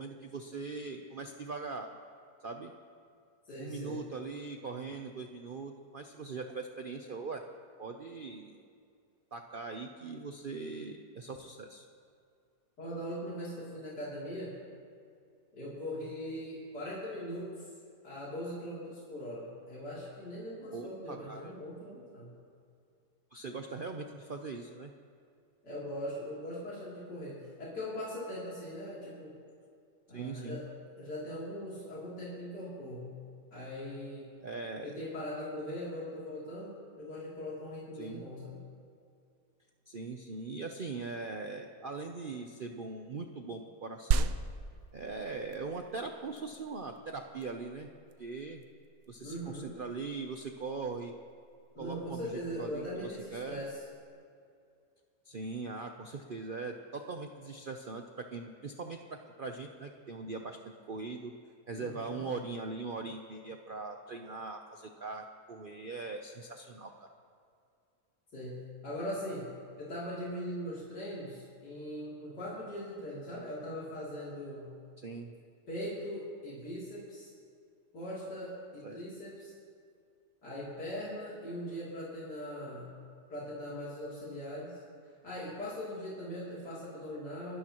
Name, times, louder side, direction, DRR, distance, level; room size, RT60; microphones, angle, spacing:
voice 1, 0.0-1.9 2.4-2.7 3.6-7.4 7.8-8.6 9.3-11.9 20.7-21.5 23.3-24.9 30.1-30.6 34.4-35.0 38.0-38.2 39.9-44.3 44.9-47.9 48.2-48.6 49.1-51.1 51.8-53.6 55.3-61.3 61.7-67.1 75.0-75.3 78.8-79.0, right 4 dB, 50° right, 4 dB, 0.6 m, -41 dB
voice 2, 3.5-4.0 12.8-14.5 15.5-17.7 18.0-22.3 25.6-29.3 30.1-30.7 31.0-33.2 33.5-34.4 34.8-38.6 49.2-49.7 51.8-53.8 61.7-62.2 68.3-74.7 75.7-77.3 77.9-79.5 80.4-82.9 83.3-87.6, equal, 90° left, -8 dB, 3.6 m, -40 dB
sound 1, 44.1-54.1, right 5 dB, 70° right, 0.9 m, -38 dB
30.0 x 12.5 x 3.0 m, 2.4 s
omnidirectional pair, 1.7 m